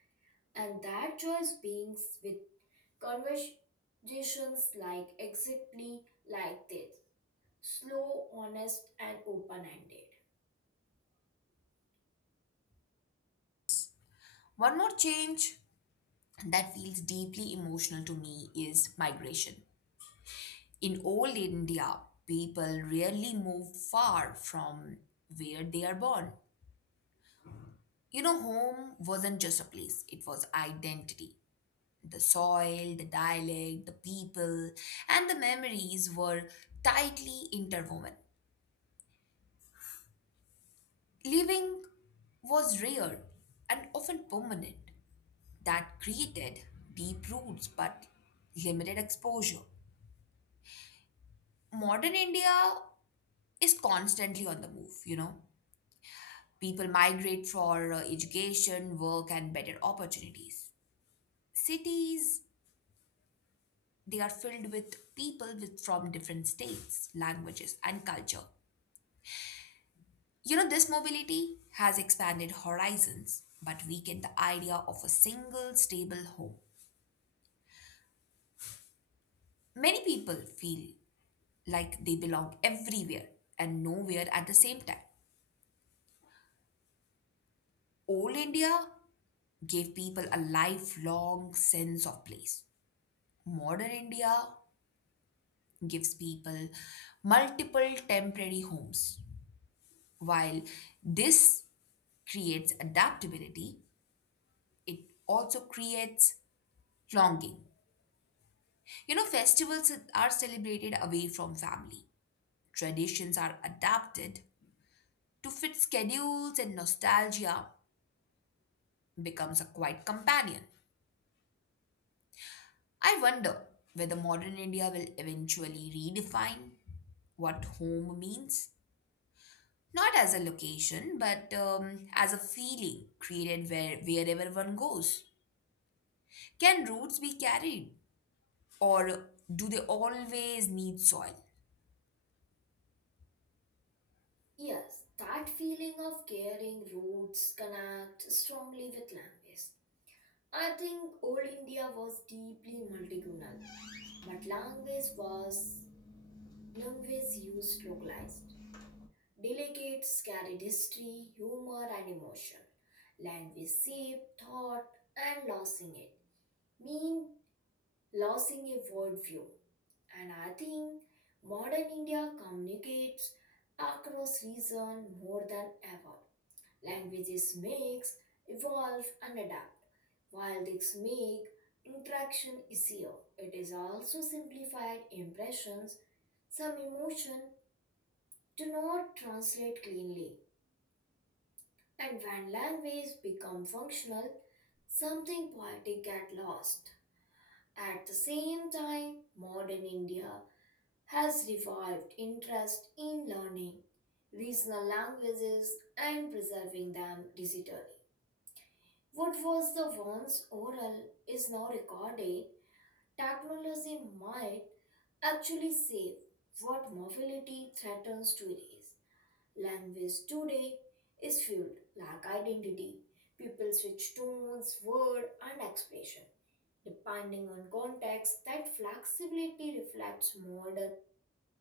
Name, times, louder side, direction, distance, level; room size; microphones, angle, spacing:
voice 1, 0.5-2.4 3.0-3.5 4.0-6.0 6.2-6.9 7.6-10.1 144.6-144.9 145.2-149.7 150.1-150.2 150.5-153.6 154.2-155.6 156.7-158.3 159.4-162.6 162.9-164.9 165.2-166.1 166.8-167.2 168.1-169.5 170.1-171.0 171.4-173.3 173.8-176.2 176.8-178.1 178.5-179.7 180.3-181.4 181.8-185.9 186.5-187.5 188.6-190.3 192.0-194.3 195.0-196.9 197.4-200.4 201.1-203.8 204.3-205.7 206.0-207.9 208.6-208.7 209.1-212.5 213.2-214.6 215.2-216.1 216.6-218.8 219.6-220.8 221.2-223.0 223.4-226.2 226.8-230.9, equal, 40° right, 1.7 m, -39 dB
voice 2, 14.6-15.6 16.4-19.6 20.0-25.0 25.3-26.4 27.4-27.7 28.1-31.3 32.0-38.2 39.8-40.0 41.2-41.9 42.4-43.3 43.7-44.8 45.7-48.1 48.6-49.7 50.7-50.9 51.7-52.9 53.6-55.5 56.0-60.5 61.6-62.4 64.1-66.9 67.1-68.5 69.2-69.7 70.4-76.6 77.7-77.9 78.6-78.8 79.8-80.9 81.7-83.3 83.6-85.0 88.1-89.0 89.6-92.6 93.5-94.6 95.8-99.4 100.2-101.5 102.3-103.8 104.9-106.3 107.1-107.6 108.9-112.0 112.7-114.4 115.4-117.7 119.2-120.7 122.4-122.7 123.0-126.8 127.4-128.6 129.4-129.5 129.9-135.2 136.3-138.0 138.8-141.4, left 8 dB, 55° left, 0.3 m, -33 dB
door squeak, 152.6-159.1, left 2 dB, 20° left, 0.8 m, -53 dB
6.1 x 2.6 x 2.7 m
head